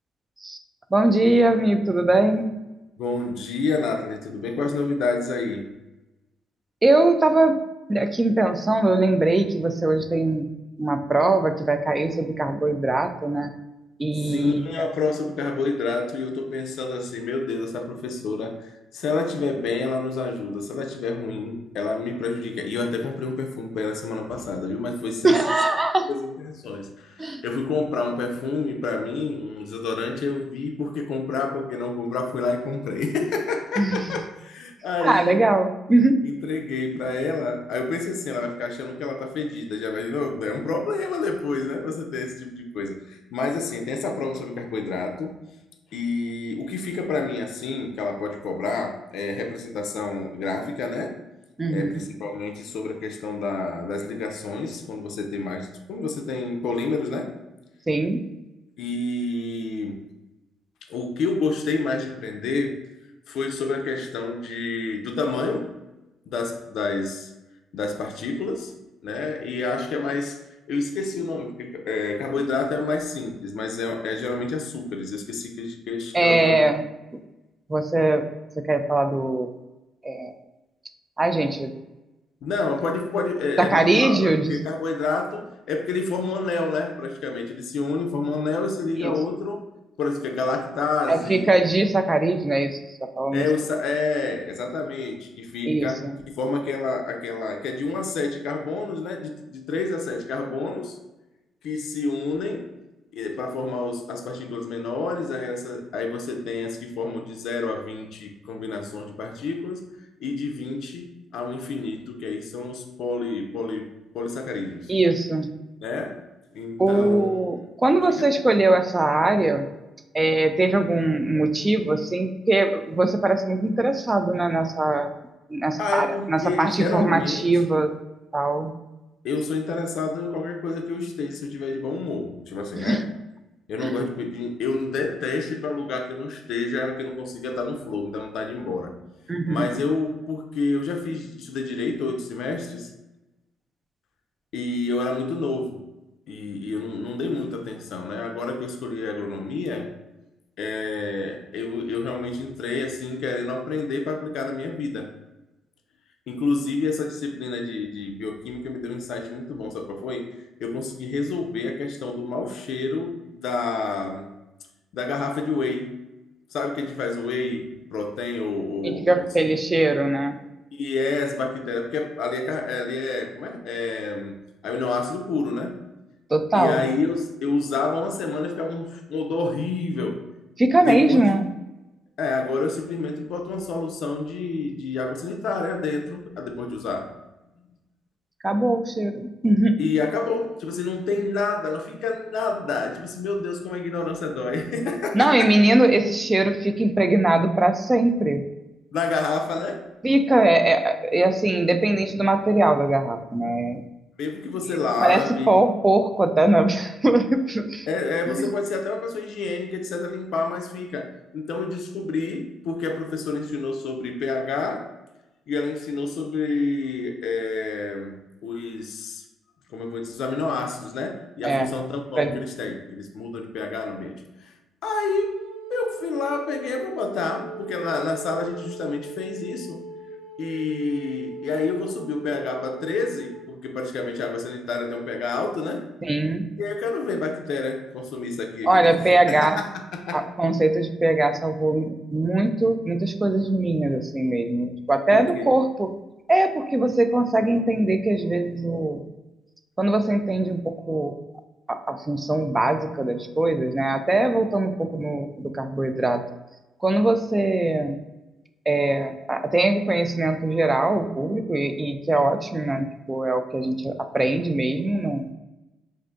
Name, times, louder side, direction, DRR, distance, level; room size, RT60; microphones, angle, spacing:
voice 1, 0.9-2.5 6.8-7.6 7.9-10.5 10.8-13.5 14.0-14.6 25.2-26.1 27.2-27.4 33.8-34.2 35.0-36.2 51.6-52.0 57.9-58.2 76.1-76.8 77.7-78.3 78.7-79.5 80.0-80.3 81.2-81.7 83.6-84.6 89.0-89.1 91.1-93.5 95.7-96.1 114.9-115.5 116.8-119.7 120.1-125.1 125.5-127.9 128.3-128.7 132.8-133.0 133.8-134.0 139.3-139.7 168.8-170.4 176.3-176.8 180.6-181.5 188.4-189.8 195.1-198.4 200.0-203.8 205.0-207.9 208.3-208.5 221.4-221.7 222.1-222.3 236.0-236.5 238.6-239.6 240.1-245.9 246.3-249.0 249.8-251.1 251.7-256.2 256.8-258.0 258.7-265.3, right 2 dB, 20° right, 8 dB, 0.3 m, -21 dB
voice 2, 3.0-5.6 14.2-25.4 26.1-35.4 36.2-45.4 45.9-51.2 51.7-57.4 58.8-60.0 60.9-62.8 63.3-65.7 66.3-67.3 67.7-68.7 69.0-70.4 70.7-76.7 82.4-89.6 90.0-91.5 93.3-101.0 101.6-102.7 103.1-109.9 110.2-113.9 114.1-114.9 115.8-116.2 116.5-117.3 118.0-118.3 125.8-127.8 129.2-133.1 133.7-139.0 139.4-142.9 144.5-145.8 146.3-149.9 150.6-155.1 156.3-160.3 160.6-164.3 164.9-165.9 166.5-169.3 170.7-175.9 176.5-180.2 180.8-181.2 182.2-187.1 187.6-187.8 189.8-195.5 198.9-199.8 201.1-201.3 204.2-205.5 207.9-214.9 215.5-219.2 219.7-224.5 224.8-225.4 225.7-229.9 230.4-235.9 236.6-240.3 245.1-245.5, left 3 dB, 75° left, 5 dB, 0.4 m, -28 dB
Wind instrument woodwind instrument, 225.0-233.5, right 3 dB, 85° right, 0.6 m, -39 dB
2.5 x 2.4 x 3.7 m, 1.0 s
cardioid pair, 90°, 0 cm